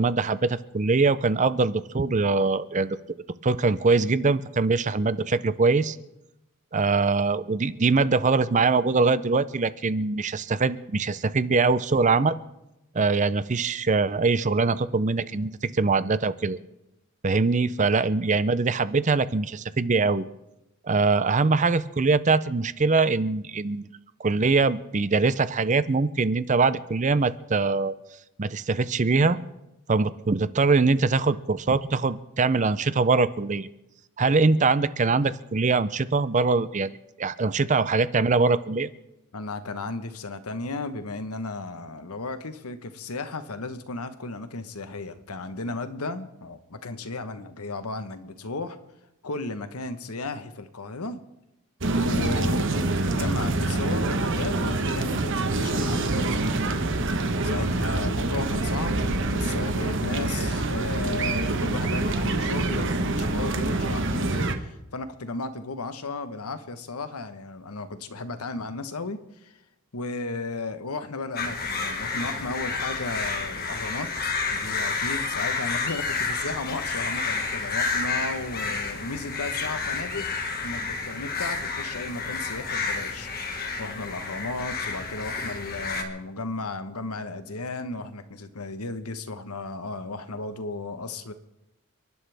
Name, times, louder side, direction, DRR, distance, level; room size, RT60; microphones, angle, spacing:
voice 1, 0.0-3.0 3.4-6.0 6.7-12.4 12.9-16.6 17.2-20.2 20.9-23.9 24.2-27.9 28.4-29.4 29.9-33.7 34.2-38.9, right 4 dB, 35° right, 15 dB, 0.5 m, -23 dB
voice 2, 39.3-48.8 49.2-51.2 52.0-56.8 57.4-69.5 69.9-83.3 83.8-91.3, left 3 dB, 90° left, 10 dB, 1.2 m, -35 dB
sound 1, 51.8-64.5, right 2 dB, 55° right, 1.2 m, -26 dB
sound 2, 71.4-86.0, left 4 dB, 45° left, 1.8 m, -30 dB
29.5 x 11.5 x 3.5 m, 0.90 s
head